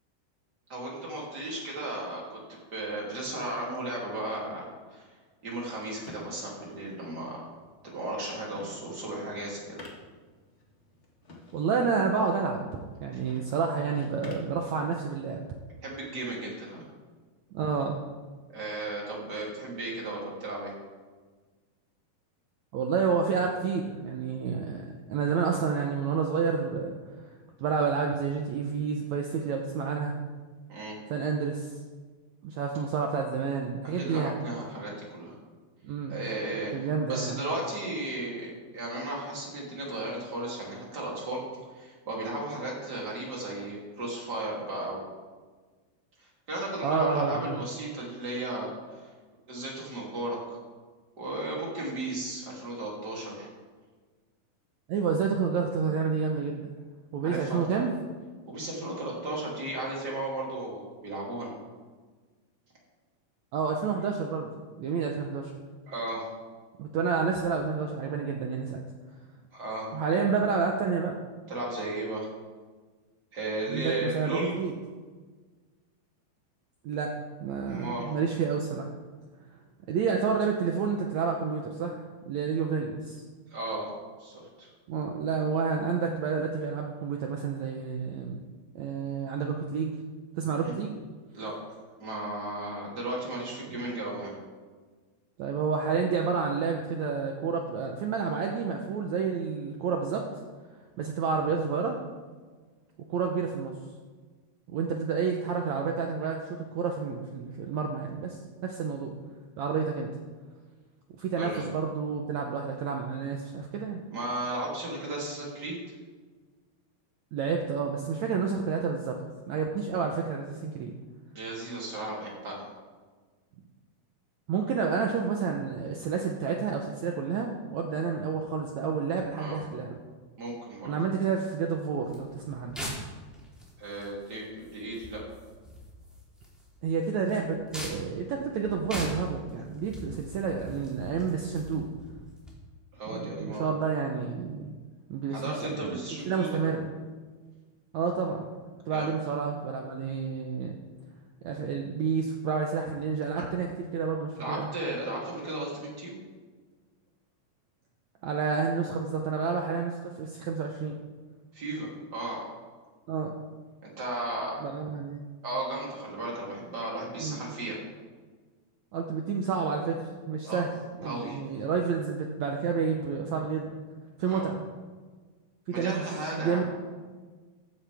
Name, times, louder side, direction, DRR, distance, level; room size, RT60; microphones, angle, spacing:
voice 1, 0.7-2.4 2.7-5.1 5.4-7.4 7.8-9.8 15.8-16.8 18.5-20.7 30.7-31.0 34.0-35.4 36.1-36.7 37.1-41.4 41.7-45.0 46.2-49.1 49.5-50.6 51.2-53.5 57.2-57.9 58.5-61.5 65.9-66.3 69.5-70.3 71.5-72.3 73.3-74.5 77.7-78.1 83.5-83.9 84.2-84.7 90.6-90.7 91.3-91.6 92.0-94.3 111.4-111.7 114.1-115.7 121.3-122.7 129.4-129.6 130.4-130.9 133.8-135.2 142.9-143.7 145.3-146.6 148.9-149.1 154.4-156.2 161.5-162.5 163.8-164.6 165.4-167.8 170.4-170.6 171.0-171.4 174.2-174.5 175.7-176.6, right 1 dB, 30° right, -3 dB, 3.1 m, -35 dB
sound 1, 5.4-14.6, left 2 dB, 45° left, 0.9 m, -52 dB
voice 2, 11.5-12.7 13.0-15.4 17.5-18.0 22.7-24.8 25.1-26.9 27.2-27.3 27.6-30.1 31.1-31.8 32.4-34.4 35.8-36.2 36.7-37.4 46.8-47.6 54.9-56.7 57.1-57.9 63.5-64.5 64.8-65.5 66.8-68.8 69.9-71.2 73.7-74.7 76.8-77.1 77.4-78.9 79.9-83.2 84.9-88.4 88.7-89.9 90.4-90.9 95.4-100.2 101.0-102.0 103.1-103.7 104.7-109.1 109.6-110.1 111.2-114.0 117.3-119.2 119.5-120.9 124.5-129.9 130.8-132.8 136.8-141.9 143.1-144.7 145.1-146.0 146.3-146.9 147.9-148.5 148.9-150.8 151.4-154.7 158.2-160.9 163.1-163.4 164.6-165.2 167.2-167.4 168.9-170.7 171.0-173.7 174.2-174.6 175.7-176.1 176.3-176.8, right 5 dB, 80° right, 2 dB, 1.6 m, -29 dB
sound 2, 132.1-142.5, equal, ahead, 2.8 m, -42 dB
15.0 x 11.0 x 3.5 m, 1.4 s
omnidirectional pair, 4.4 m